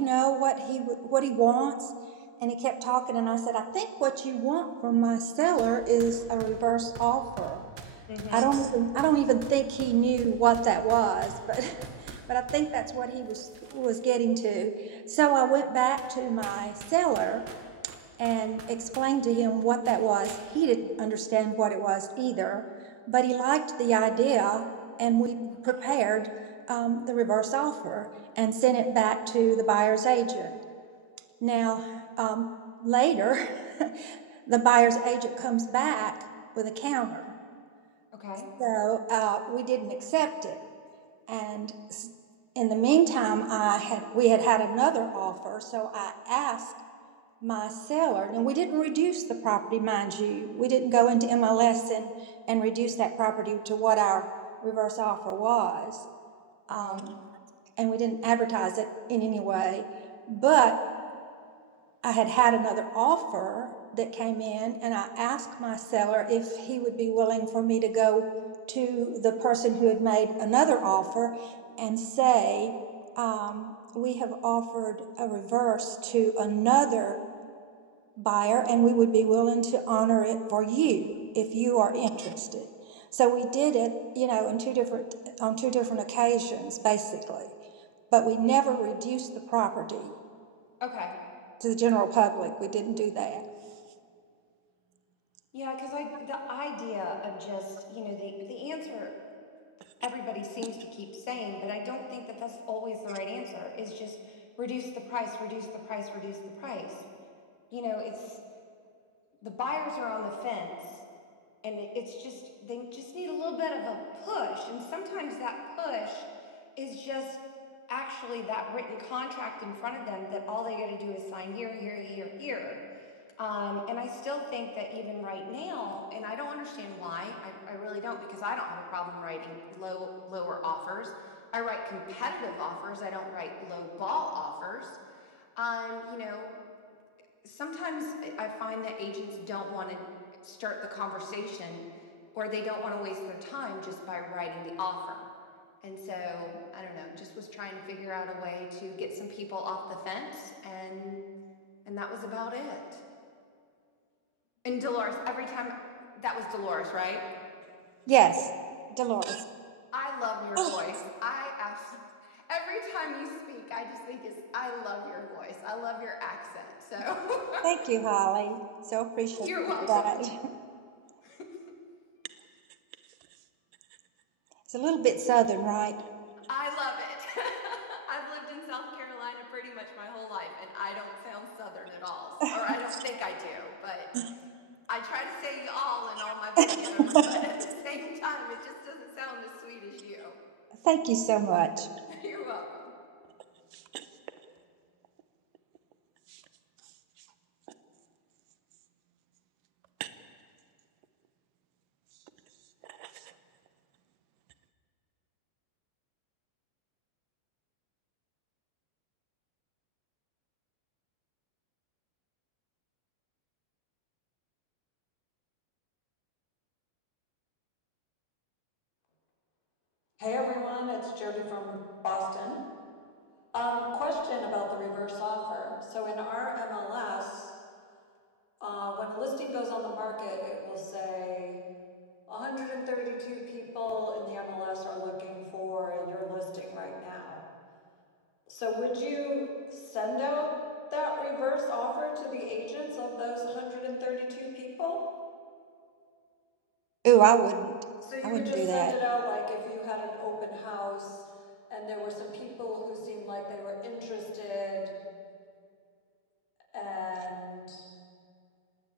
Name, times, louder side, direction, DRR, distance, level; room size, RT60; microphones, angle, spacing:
voice 1, 0.0-1.8 2.4-7.6 8.3-17.4 18.2-22.7 23.1-24.7 25.0-26.3 26.7-28.1 28.4-30.6 31.4-32.5 32.8-34.2 34.5-36.2 36.6-37.3 38.6-40.6 41.3-42.1 42.6-46.6 47.4-52.1 52.5-54.3 54.6-56.0 56.7-57.2 57.8-59.9 60.3-60.8 62.0-68.3 68.7-71.5 71.8-72.8 73.2-77.2 78.2-85.1 85.4-87.5 88.1-90.1 91.6-93.4 158.1-158.4 159.0-159.4 160.6-160.8 167.6-168.6 168.9-169.5 169.9-170.3 174.7-175.9 182.4-182.6 184.1-184.3 186.6-186.7 187.0-187.5 190.8-191.9 193.9-194.0 200.0-200.1 203.0-203.1 247.0-247.8 248.2-248.9, right 10 dB, 85° right, 12 dB, 1.8 m, -26 dB
sound 1, 5.6-5.7 6.0-12.6 13.3-14.0 14.4-14.5 15.3-15.4 16.0-16.2 16.4-19.0 19.3-19.5 19.8-20.4, right 5 dB, 65° right, 4.2 m, -43 dB
voice 2, 8.1-8.5 25.4-25.6 38.1-38.5 56.7-57.1 81.8-82.1 90.8-91.2 95.5-99.1 100.0-107.0 107.7-108.4 109.4-110.7 111.6-116.3 116.8-117.4 117.9-123.1 123.4-135.0 135.2-136.5 137.4-140.0 140.4-141.8 142.3-145.3 145.8-151.2 151.9-153.0 154.6-155.7 156.2-157.2 159.9-167.7 169.4-170.2 171.2-171.5 176.5-184.1 184.9-190.3 192.1-192.9, left 4 dB, 50° left, 3 dB, 3.9 m, -36 dB
voice 3, 220.2-221.8 222.0-222.6 223.5-227.5 228.6-231.6 232.3-237.4 238.5-240.5 240.9-245.0 248.0-251.2 251.7-254.9 256.7-257.8, left 2 dB, 75° left, 0 dB, 6.5 m, -34 dB
26.5 x 20.5 x 8.6 m, 2.3 s
omnidirectional pair, 5.5 m